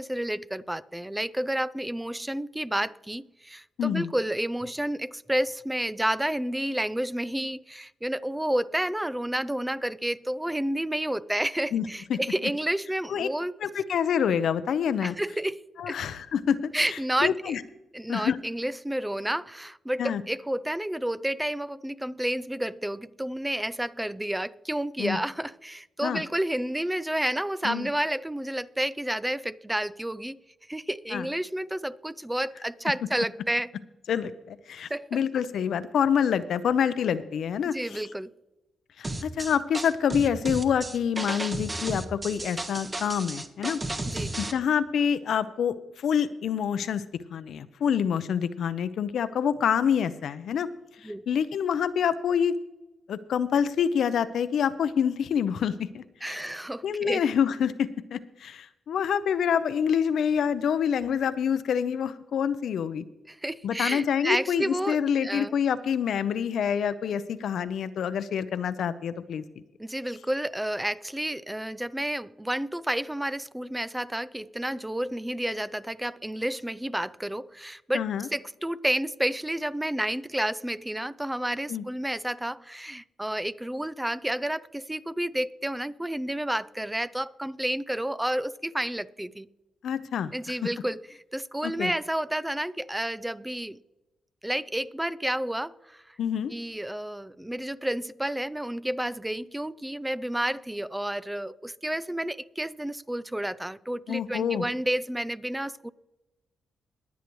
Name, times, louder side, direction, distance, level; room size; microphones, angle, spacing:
voice 1, 0.0-13.5 15.0-15.6 15.9-16.0 16.7-17.6 17.9-30.4 30.7-33.7 34.9-35.2 37.6-38.3 44.1-44.3 51.0-51.3 56.2-57.2 63.3-65.5 69.8-78.0 78.3-89.5 90.3-91.0 91.3-93.8 94.4-96.2 96.5-105.9, right 1 dB, 10° right, 0.4 m, -30 dB
voice 2, 3.8-4.1 11.7-12.2 13.1-13.3 13.6-15.1 15.8-16.6 17.2-17.6 18.1-18.4 20.0-20.2 25.0-25.2 26.0-26.2 27.6-27.9 31.1-31.3 34.1-38.0 39.0-43.8 44.4-47.0 47.3-50.7 51.0-52.5 53.1-56.4 56.8-63.1 63.6-69.4 77.9-78.3 81.7-81.8 89.8-90.7 91.6-91.9 96.2-96.5 104.1-104.6, left 8 dB, 75° left, 0.7 m, -27 dB
sound 1, 39.0-44.5, right 2 dB, 25° right, 1.4 m, -33 dB
22.0 x 8.3 x 3.1 m
cardioid pair, 80°, 0 cm